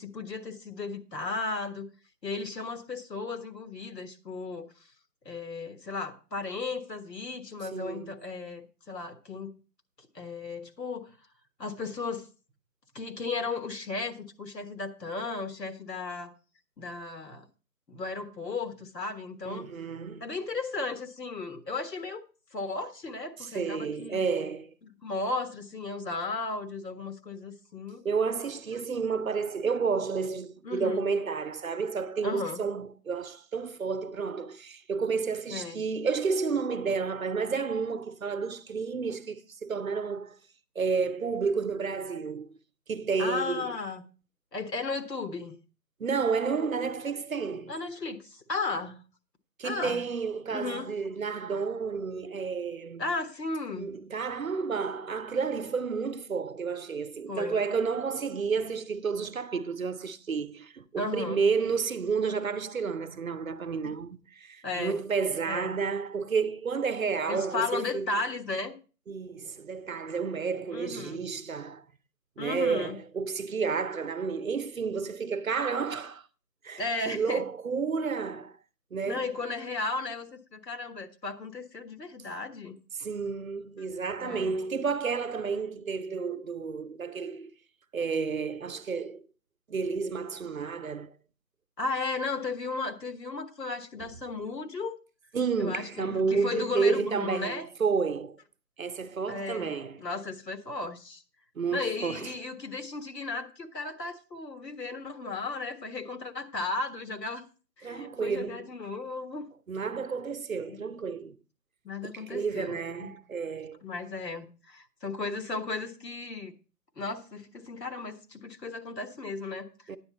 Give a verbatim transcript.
se podia ter sido evitado, e aí eles chamam as pessoas envolvidas, tipo, é, sei lá, parentes das vítimas, Sim. ou então, é, sei lá, quem, é, tipo, as pessoas, que, quem era o chefe, tipo, o chefe da TAM, o chefe da, da, do aeroporto, sabe? Então, uhum. é bem interessante, assim, eu achei meio forte, né? Porque Sei, acaba que é. mostra, assim, os áudios, algumas coisas assim. Eu assisti, assim, uma parecida... Eu gosto desses de uhum. documentários, sabe? Só que tem uns uhum. que são, eu acho, tão forte. Pronto, eu comecei a assistir... É. Eu esqueci o nome dela, rapaz, mas é uma que fala dos crimes que se tornaram é, públicos no Brasil. Que tem... Ah, é, é no YouTube? Não, é no, na Netflix tem. Na Netflix? Ah... Que ah, tem o caso uhum. de Nardone. É... Ah, sim. Caramba, aquilo ali foi muito forte, eu achei. Assim. Tanto é que eu não consegui assistir todos os capítulos. Eu assisti o uhum. primeiro, no segundo eu já estava estilando. Assim, não, não dá para mim não. É. Muito pesada, porque quando é real... Eles falam você... detalhes, né? Isso, detalhes. É o médico, o uhum. legista, uhum. né? O psiquiatra da menina. Enfim, você fica, caramba, é. que loucura! Né? Não, e quando é real, né, você fica, caramba, tipo, aconteceu de verdade. Sim, exatamente. É. Tipo aquela também que teve do, do daquele, é, acho que é de Elise Matsunaga. Ah, é, não, teve uma, teve uma que foi, eu acho que da Samúdio. Sim, eu acho que, que foi do goleiro Bruno, também, né? Foi. Essa é forte é. também. Nossa, essa foi forte. Muito não, forte. E, e, e o que deixa indignado é que o cara tá, tipo, vivendo normal, né? Foi recontratado, jogava... Tranquilo. Foi jogar de novo. Nada aconteceu, tranquilo. Nada aconteceu. Incrível, né? É. Mas é, são coisas, são coisas que, nossa, você fica assim, cara, mas esse tipo de coisa acontece mesmo, né?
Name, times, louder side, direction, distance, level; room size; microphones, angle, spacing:
voice 1, 0.0-1.9 2.2-4.7 5.2-9.5 10.0-11.1 11.6-12.3 12.9-16.3 16.8-17.4 17.9-19.7 20.2-22.2 22.5-24.2 25.0-28.0 28.8-28.9 30.6-31.0 32.2-32.6 35.5-35.8 43.2-44.0 44.5-45.6 47.7-49.0 49.6-50.1 50.5-50.9 53.0-53.9 57.3-57.6 61.0-61.4 64.6-65.0 65.5-65.7 67.3-68.8 70.7-71.2 72.4-73.0 76.8-77.5 79.1-82.8 83.8-83.9 84.2-84.6 91.8-94.9 95.6-97.6 99.3-101.2 101.7-107.4 107.8-109.5 110.6-110.8 111.8-113.1 113.8-116.5 117.0-119.7, left 3 dB, 85° left, 1.7 m, -35 dB
voice 2, 7.7-8.1 19.5-20.2 23.4-24.7 28.0-40.4 40.8-42.5 42.9-43.8 46.0-47.7 49.6-53.1 53.7-68.1 69.1-71.8 72.4-76.3 76.6-78.5 78.9-79.2 82.9-87.5 87.9-89.2 89.7-91.1 95.3-98.4 98.8-100.0 101.6-102.3 107.8-108.7 109.7-111.4 112.0-113.8 119.9-120.0, right 5 dB, 55° right, 0.7 m, -31 dB
9.6 x 7.9 x 4.1 m
figure-of-eight pair, 165°, 48 cm